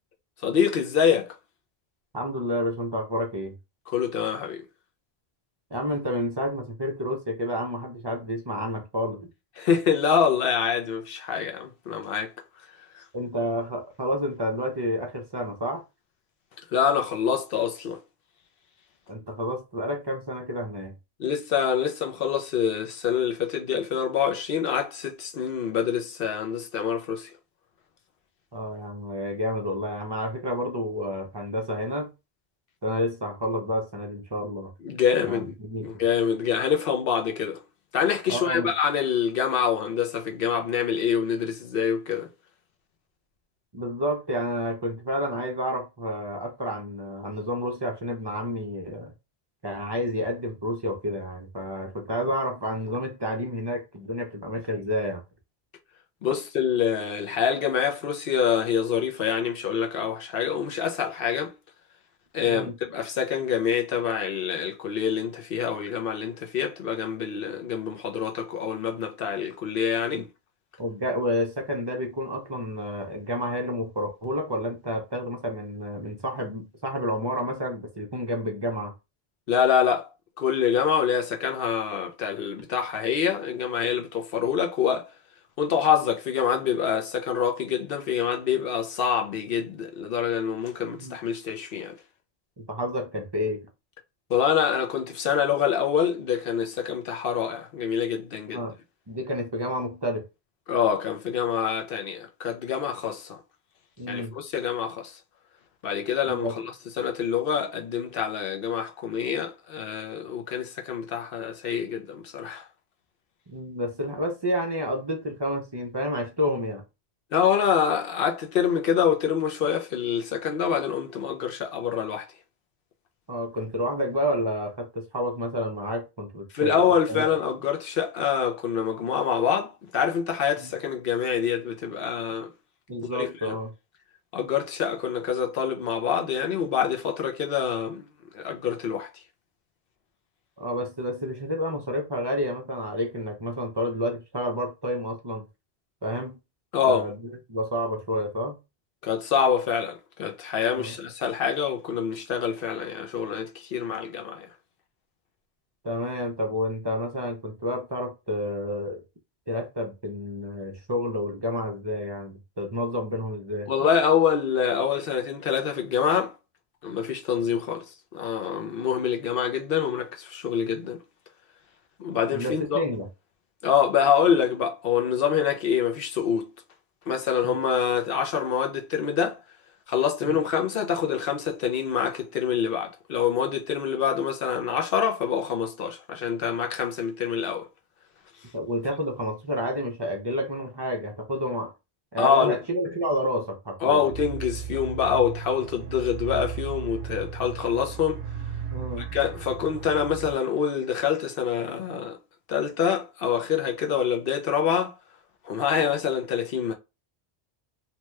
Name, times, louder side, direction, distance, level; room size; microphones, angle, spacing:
voice 1, 0.4-1.4 3.9-4.6 9.6-12.3 12.9-13.0 16.7-18.0 21.2-27.3 34.8-35.6 35.8-37.6 37.9-42.3 56.2-61.5 62.3-70.3 79.5-80.1 80.4-85.1 85.6-92.0 94.3-98.6 100.7-103.4 104.1-105.2 105.8-106.7 107.0-112.7 117.3-122.3 126.5-132.5 133.1-133.5 134.3-138.1 138.3-139.2 146.7-147.0 149.0-154.5 163.7-166.3 166.8-167.8 168.1-171.0 172.0-172.8 173.6-176.5 177.1-179.4 179.9-187.7 192.2-192.6 193.8-198.2 199.0-202.2 202.5-204.9 205.4-206.7, left 8 dB, 70° left, 0.8 m, -26 dB
voice 2, 2.1-3.5 5.7-9.3 13.1-15.8 19.1-20.9 28.5-32.1 32.8-34.7 35.2-35.9 38.3-38.7 43.7-49.1 49.6-55.2 62.5-62.8 70.1-70.2 70.8-78.9 91.0-91.2 92.6-93.7 98.5-98.7 99.1-100.2 104.0-104.3 106.2-106.5 113.5-116.8 123.3-127.2 130.6-130.7 132.9-133.7 140.6-145.5 146.0-146.4 146.8-148.6 150.7-150.9 155.8-159.0 159.5-163.7 172.3-173.1 177.4-177.6 180.2-180.4 188.5-191.7 192.1-194.0 198.7-199.1, equal, 30° right, 0.5 m, -30 dB
sound 1, 194.1-200.3, right 8 dB, 65° right, 0.8 m, -35 dB
2.9 x 2.2 x 3.1 m
omnidirectional pair, 1.0 m